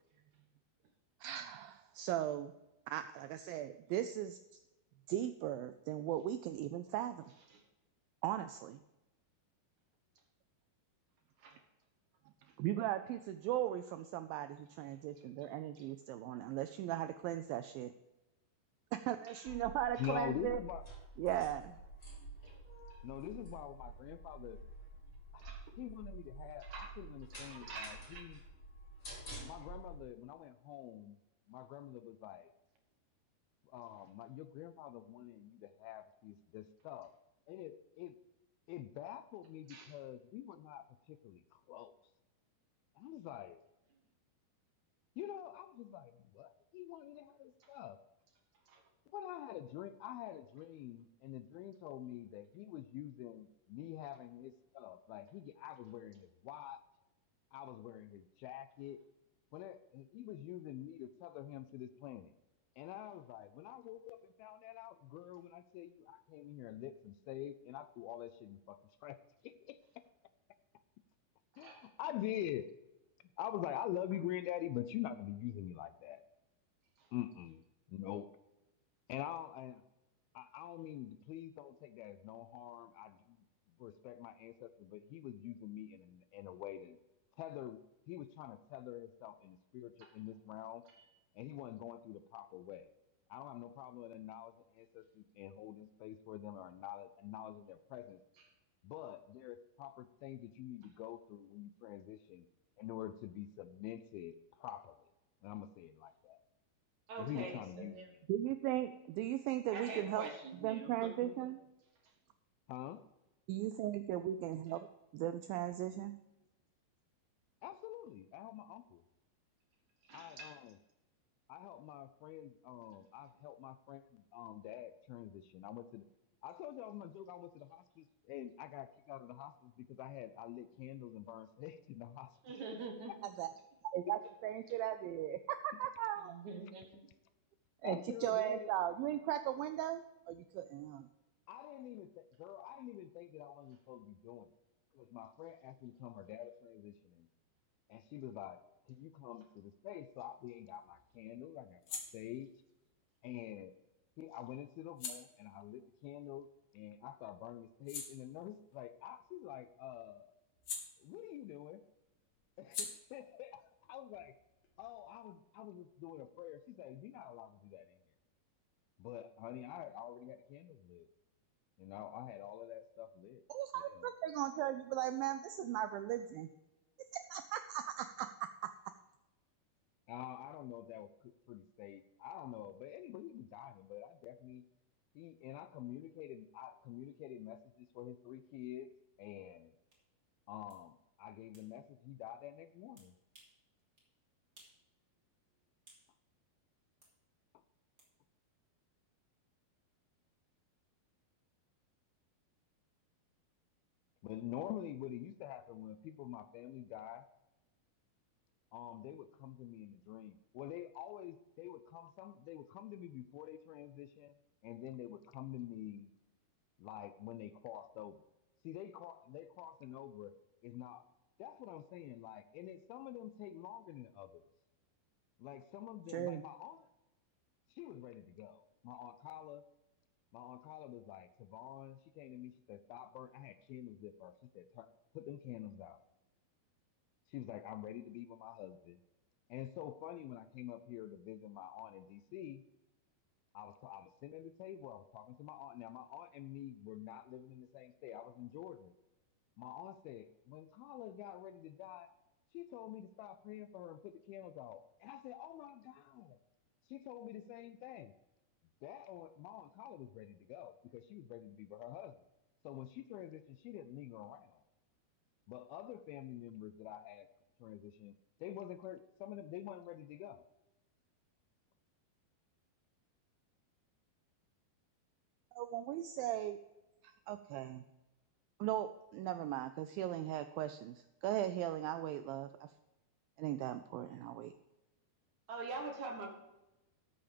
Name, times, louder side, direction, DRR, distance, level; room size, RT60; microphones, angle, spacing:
voice 1, 1.2-2.5 2.9-4.4 5.1-7.3 8.2-8.8 12.6-17.9 18.9-20.6 21.2-21.8 108.3-110.3 110.6-111.6 113.5-114.9 115.1-116.2 133.4-133.5 133.9-136.4 137.8-140.0 140.3-141.1 173.5-176.5 177.1-178.3 226.1-226.4 275.5-276.6 277.0-277.8 278.6-282.7 283.4-284.5, right 13 dB, 85° right, 10 dB, 2.1 m, -38 dB
sound 1, 19.5-30.0, right 1 dB, 25° left, 4.2 m, -50 dB
voice 2, 20.0-20.8 23.0-24.6 25.3-25.5 25.8-28.4 29.4-31.2 31.5-32.5 33.6-37.1 37.5-38.2 38.7-41.9 43.0-43.6 45.2-48.0 49.1-56.8 57.5-59.0 59.5-62.3 62.8-69.2 69.4-70.0 71.6-72.7 73.4-76.2 77.1-77.6 77.9-78.3 79.1-79.8 80.3-83.4 83.8-87.0 87.4-90.8 91.3-92.9 93.3-98.2 98.8-102.5 102.8-105.0 105.4-106.4 107.2-108.0 112.7-113.1 117.6-119.0 120.1-120.8 121.5-126.1 126.4-132.4 133.1-133.2 134.1-134.2 135.7-135.8 137.8-138.7 141.5-144.5 144.9-147.3 147.9-152.5 153.2-153.8 154.2-160.3 161.0-161.8 162.6-164.3 164.8-168.0 169.0-171.1 171.8-173.4 173.9-174.1 180.1-184.7 185.2-188.9 189.2-189.7 190.5-193.1 204.2-207.3 208.7-216.1 216.8-218.3 218.6-220.3 220.6-221.1 221.4-224.4 225.4-226.9 227.7-229.6 230.3-236.0 237.3-239.0 239.5-242.6 243.5-248.9 249.6-252.1 252.5-256.4 256.9-258.1 258.8-262.2 262.6-264.6 265.5-267.3 267.6-268.1 268.4-270.4, left 13 dB, 80° left, 12 dB, 2.3 m, -47 dB
voice 3, 25.4-25.7 26.6-26.9 27.3-28.2 39.7-39.9 48.7-48.8 71.5-71.9 90.9-91.0 107.1-108.1 109.7-111.3 120.1-120.6 132.4-133.1 136.3-137.0 285.5-286.3, right 4 dB, 60° right, 4 dB, 2.1 m, -46 dB
sound 2, 150.1-157.0 157.4-161.6 161.9-165.3, left 5 dB, 55° left, 3.0 m, -50 dB
sound 3, 189.9-190.0 190.7-190.8 191.5-191.7 193.0-193.6 194.0-194.1 194.6-194.8 195.2-196.1 197.0-197.2 198.0-198.1, right 2 dB, 25° right, 2.9 m, -63 dB
13.0 x 7.1 x 5.1 m, 0.98 s
omnidirectional pair, 4.6 m